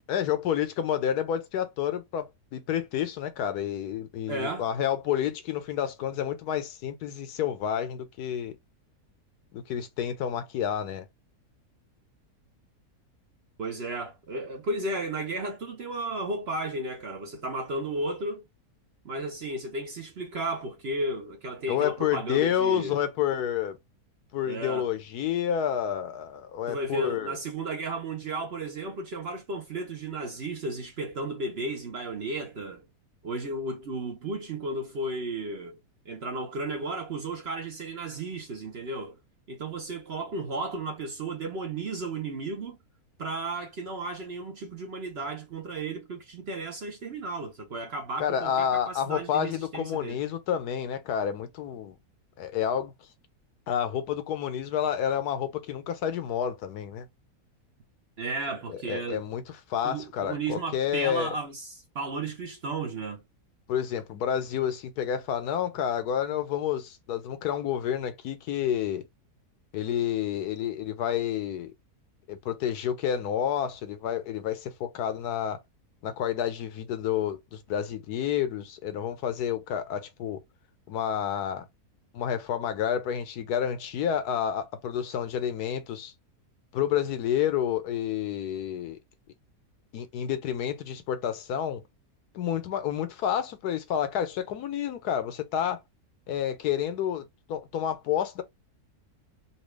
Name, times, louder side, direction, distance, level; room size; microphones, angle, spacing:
voice 1, 0.1-8.6 9.5-11.0 21.7-23.8 24.3-27.3 48.2-51.9 52.4-52.9 53.7-57.1 58.7-59.4 59.7-61.3 63.7-69.0 69.7-71.7 72.3-75.6 76.0-80.4 80.9-81.7 82.1-86.1 86.7-89.0 89.9-91.8 92.3-95.8 96.3-98.4, left 9 dB, 80° left, 1.2 m, -29 dB
voice 2, 4.3-4.7 13.6-18.5 19.0-23.0 24.4-24.9 26.7-32.9 33.2-35.8 36.0-39.2 39.5-42.8 43.2-50.2 58.2-59.2 59.8-63.2, right 2 dB, 50° right, 0.8 m, -34 dB
4.2 x 2.3 x 3.2 m
omnidirectional pair, 1.7 m